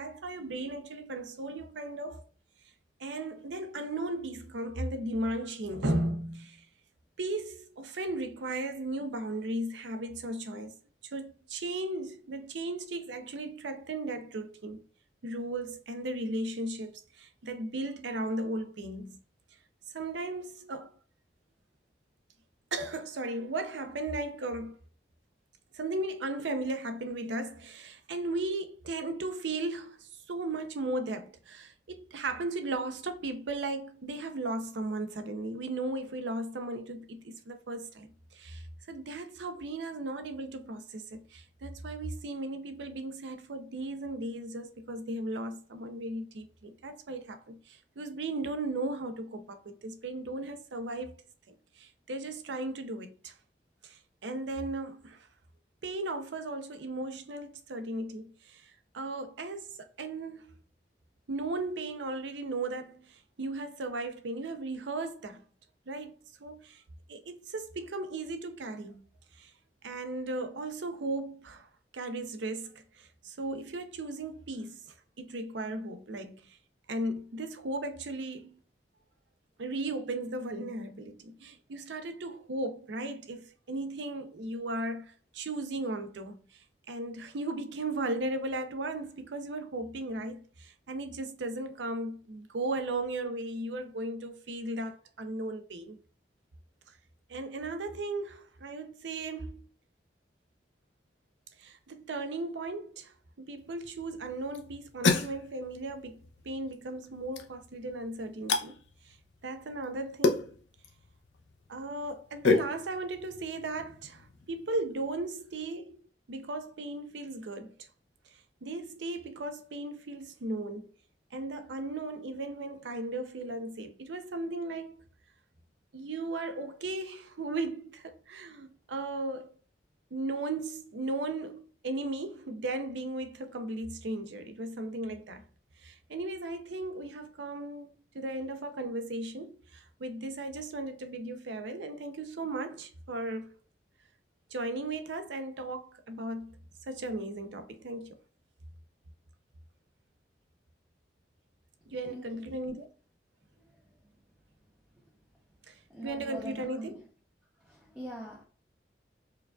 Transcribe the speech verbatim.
That's how your brain actually console you, kind of. And then unknown peace come and the demand change. Peace often requires new boundaries, habits, or choice. So change, the change takes actually threaten that routine, rules, and the relationships that built around the old pains. Sometimes, uh, sorry, what happened like um, something very unfamiliar happened with us, and we tend to feel so much more depth. It happens with lots of people, like they have lost someone suddenly. We know if we lost someone, it, will- it is for the first time. So that's how brain is not able to process it. That's why we see many people being sad for days and days just because they have lost someone very deeply. That's why it happened. Because brain don't know how to cope up with this. Brain don't have survived this thing. They're just trying to do it. And then um, pain offers also emotional certainty. Uh, as an known pain, already know that you have survived pain. You have rehearsed that, right? So i- it's just become easy to carry. And uh, also hope carries risk. So if you are choosing peace, it require hope. Like, and this hope actually reopens the vulnerability. You started to hope, right? If anything you are choosing onto, and you became vulnerable at once because you are hoping, right? And it just doesn't come go along your way. You are going to feel that unknown pain. And another thing I would say, the turning point, people choose unknown peace only when familiar be- pain becomes more costly than uncertainty. That's another thing. Uh, at the last, I wanted to say that people don't stay because pain feels good. They stay because pain feels known, and the unknown, even when kinder, feel unsafe. It was something like you are okay with a known known enemy than being with a complete stranger. It was something like that. Anyways, I think we have come to the end of our conversation. With this, I just wanted to bid you farewell and thank you so much for joining with us and talk about such an amazing topic. Thank you. You want to conclude anything? You want not to more conclude than anything? yeah.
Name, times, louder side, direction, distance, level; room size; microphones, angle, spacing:
voice 1, 0.0-2.2 3.0-6.7 7.2-10.7 11.0-14.8 15.2-19.2 19.9-20.9 22.7-24.8 25.7-51.2 51.5-53.3 53.8-55.3 55.8-60.6 61.3-65.4 65.9-66.1 66.4-66.8 67.1-69.0 69.4-69.5 69.8-71.7 71.9-76.6 76.9-78.6 79.6-96.0 97.3-99.6 101.6-106.2 106.4-108.8 109.1-109.2 109.4-110.5 111.7-116.0 116.3-117.7 118.3-120.9 121.3-125.1 125.9-129.6 130.1-135.4 135.8-143.5 144.5-146.5 146.9-148.2 151.9-152.9 155.7-155.8 156.0-157.0, right 2 dB, 85° right, 0.6 m, -36 dB
sound 1, 103.6-115.6, left 3 dB, 90° left, 0.6 m, -34 dB
voice 2, 152.0-152.5 155.9-157.0 157.6-158.4, equal, 5° right, 0.6 m, -43 dB
4.6 x 2.4 x 2.3 m
head